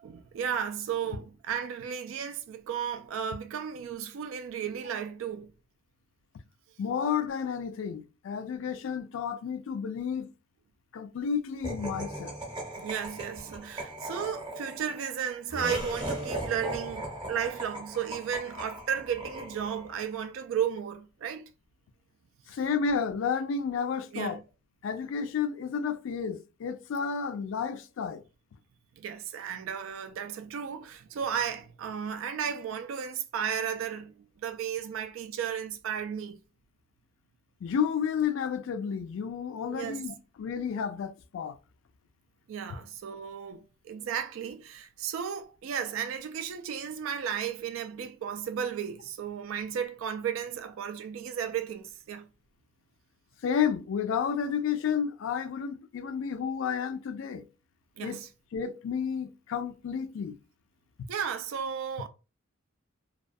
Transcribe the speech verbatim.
Yeah, so and religions become uh, become useful in daily life too. More than anything, education taught me to believe completely in myself. Yes, yes. So future visions, I want to keep learning lifelong. So even after getting a job, I want to grow more, right? Same here, learning never Yeah. stops. Education isn't a phase, it's a lifestyle. Yes, and uh, that's a true. So I uh, and I want to inspire other the ways my teacher inspired me. You will inevitably, you already Yes. really have that spark. Yeah, so exactly. So, yes, and education changed my life in every possible way. So, mindset, confidence, opportunities, everything. Yeah. Same, without education, I wouldn't even be who I am today. It Yes. shaped me completely. Yeah, so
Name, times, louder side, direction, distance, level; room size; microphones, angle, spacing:
voice 1, 0.0-5.5 12.7-21.5 24.1-24.4 29.0-34.1 34.4-36.4 39.7-40.1 42.5-52.3 58.0-58.3 61.1-62.1, right 8 dB, 80° right, 0.3 m, -34 dB
voice 2, 6.8-10.3 10.9-12.3 22.6-24.4 24.8-28.2 37.6-41.5 53.4-57.4 58.0-58.2 58.5-60.3, left 7 dB, 70° left, 0.3 m, -31 dB
Laughter, 11.6-20.0, right 1 dB, 25° right, 0.7 m, -38 dB
2.3 x 2.2 x 2.5 m
head